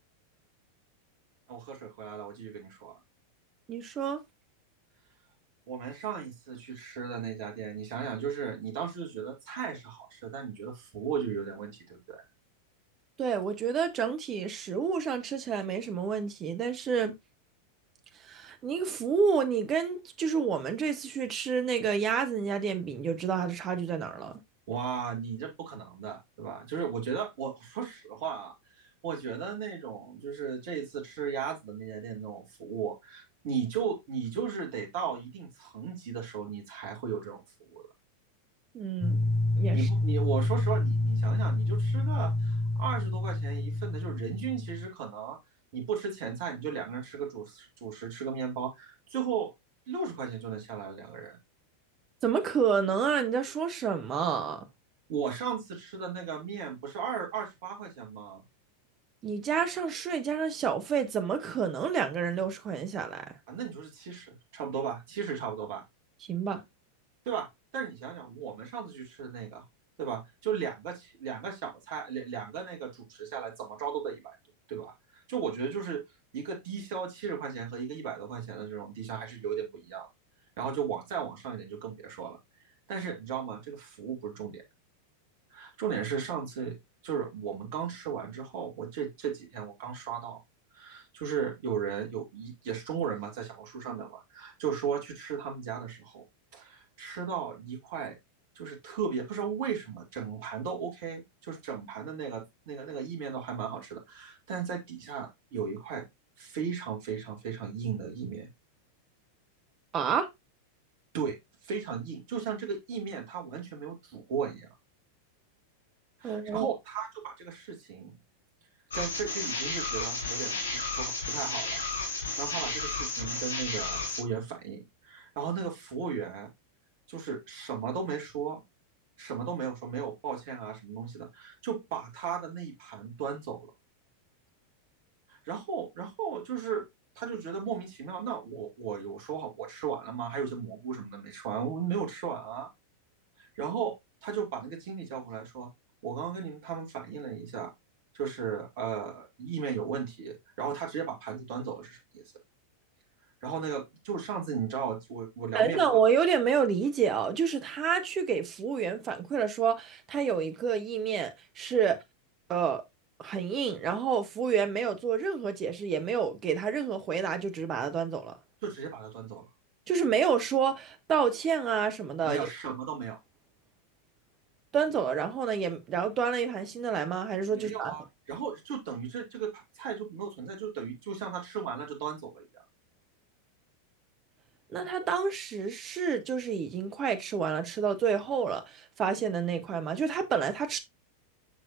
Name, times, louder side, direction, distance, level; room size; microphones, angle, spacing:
voice 1, 1.5-2.9 5.7-12.2 24.7-37.4 37.7-37.9 39.7-45.4 45.7-49.5 49.9-51.4 55.1-58.4 63.5-65.8 67.3-67.5 67.7-69.6 70.0-74.4 74.7-76.0 76.3-80.1 80.6-82.4 82.9-84.6 85.5-86.8 87.0-90.4 90.7-96.2 96.5-98.2 98.6-106.0 106.4-108.5 111.1-111.4 111.6-114.7 116.2-118.2 118.9-126.5 127.1-128.6 129.2-133.7 135.3-136.9 137.2-142.7 143.4-145.7 146.0-147.7 148.1-152.2 153.4-156.0 168.6-169.5 172.2-173.2 177.5-182.4, right 7 dB, 50° right, 2.1 m, -36 dB
voice 2, 3.7-4.2 13.2-17.1 18.3-24.3 38.7-39.2 39.6-39.9 52.2-54.6 59.2-63.3 66.3-66.6 109.9-110.3 116.2-116.7 155.5-161.3 161.6-162.0 162.5-162.8 163.2-168.3 169.9-172.5 174.7-177.9 184.7-190.8, right 7 dB, 30° right, 1.1 m, -29 dB
sound 1, 39.0-44.9, left 2 dB, 10° left, 0.5 m, -28 dB
sound 2, 118.9-124.2, left 3 dB, 60° left, 3.3 m, -33 dB
6.6 x 6.1 x 2.5 m
figure-of-eight pair, 90°, 0 cm